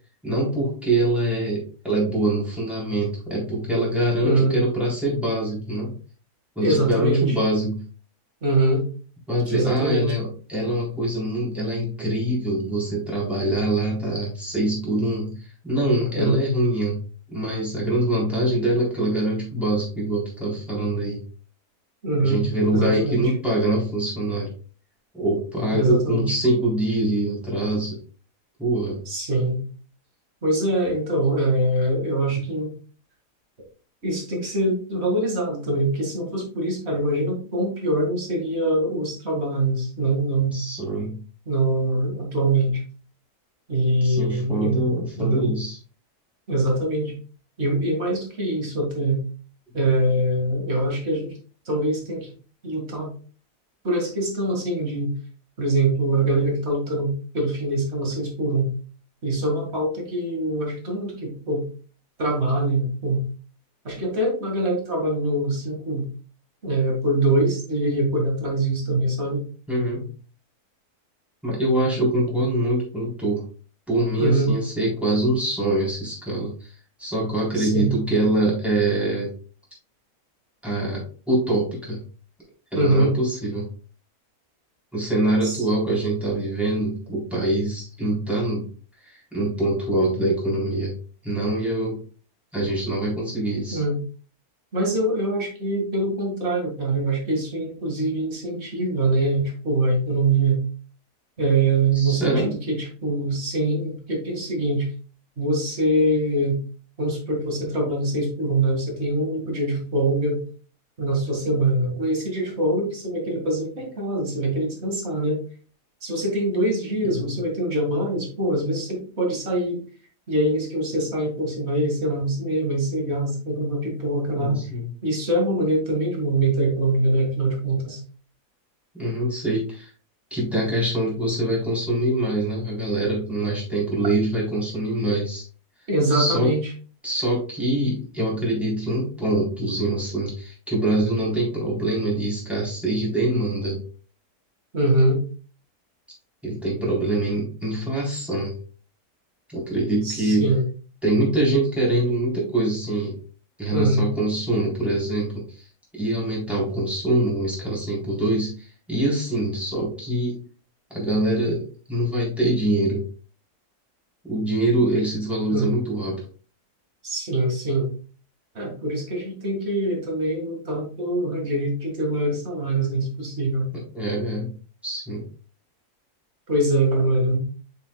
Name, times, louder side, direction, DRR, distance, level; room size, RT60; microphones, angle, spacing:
voice 1, 0.2-5.9 6.6-7.8 9.3-17.0 17.3-21.2 22.2-24.5 25.1-28.0 28.6-29.0 40.5-41.2 44.0-45.8 69.7-70.1 71.4-73.5 73.9-76.7 77.0-79.3 80.6-82.0 82.7-83.7 84.9-88.7 89.0-90.9 91.2-92.0 92.5-93.8 101.9-102.6 117.0-117.3 124.4-124.9 128.9-129.9 130.3-135.4 136.1-136.5 137.0-143.8 146.4-148.6 149.5-150.5 151.0-153.2 153.6-155.6 155.9-160.4 160.9-163.1 164.3-166.2 173.7-174.5 174.8-175.2, right 1 dB, ahead, -5 dB, 3.7 m, -24 dB
voice 2, 4.2-4.6 6.6-7.3 8.4-8.8 9.5-10.1 16.1-16.5 22.0-23.3 25.7-26.3 29.1-29.6 30.4-32.7 34.0-40.6 41.5-42.8 43.7-44.8 45.2-45.5 46.5-47.1 47.6-49.2 49.7-51.3 51.7-52.3 52.6-53.1 53.8-55.2 55.6-58.7 59.2-61.6 62.2-63.2 63.8-66.1 66.6-69.4 74.2-74.5 77.6-77.9 82.7-83.1 85.4-85.6 93.7-94.0 94.7-100.6 101.4-104.9 105.4-106.6 107.0-110.4 111.0-115.4 116.0-119.8 120.3-124.6 125.0-128.0 135.1-135.2 135.9-136.6 144.7-145.2 150.0-150.6 153.7-154.1 165.5-165.7 167.0-167.9 168.5-173.7 176.5-177.4, right 1 dB, 40° right, 0 dB, 2.2 m, -23 dB
7.3 x 6.1 x 2.3 m, 0.38 s
omnidirectional pair, 1.7 m